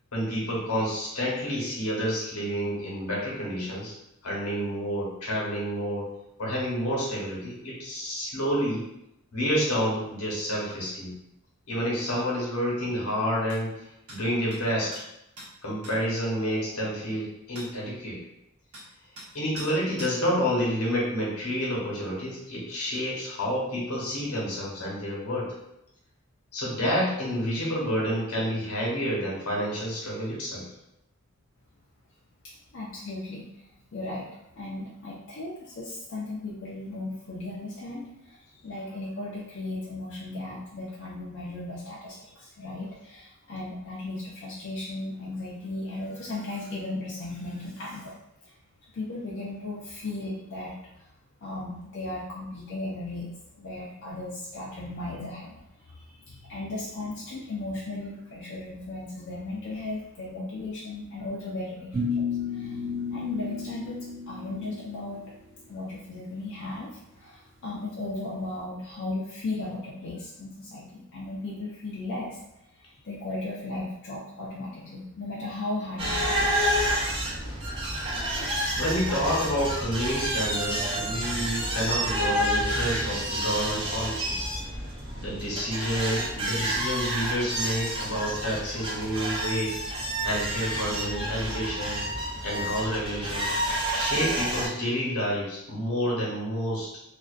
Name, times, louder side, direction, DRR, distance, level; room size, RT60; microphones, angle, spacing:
voice 1, 0.1-3.9 4.2-6.1 6.4-8.8 9.3-11.1 11.7-13.7 14.1-15.0 15.6-18.2 19.3-25.5 26.5-30.7 78.3-84.5 85.2-92.1 92.4-96.9, equal, 80° left, -4 dB, 0.9 m, -29 dB
sound 1, 13.5-13.6 14.1-14.2 14.5-14.6 14.9-15.0 15.4-15.5 15.8-16.0 17.6-17.7 18.7-18.9 19.2-19.3 19.6-19.7 20.0-20.2, right 1 dB, 85° right, 0.9 m, -42 dB
voice 2, 32.4-34.3 34.5-48.2 48.4-48.6 48.8-51.1 51.4-62.8 63.1-65.2 65.7-77.2, left 2 dB, 55° left, -6 dB, 0.4 m, -36 dB
sound 2, 61.9-65.1, left 4 dB, 55° right, 1.0 m, -32 dB
sound 3, 76.0-94.7, right 1 dB, 25° right, 0.5 m, -29 dB
2.4 x 2.2 x 2.3 m, 0.83 s
head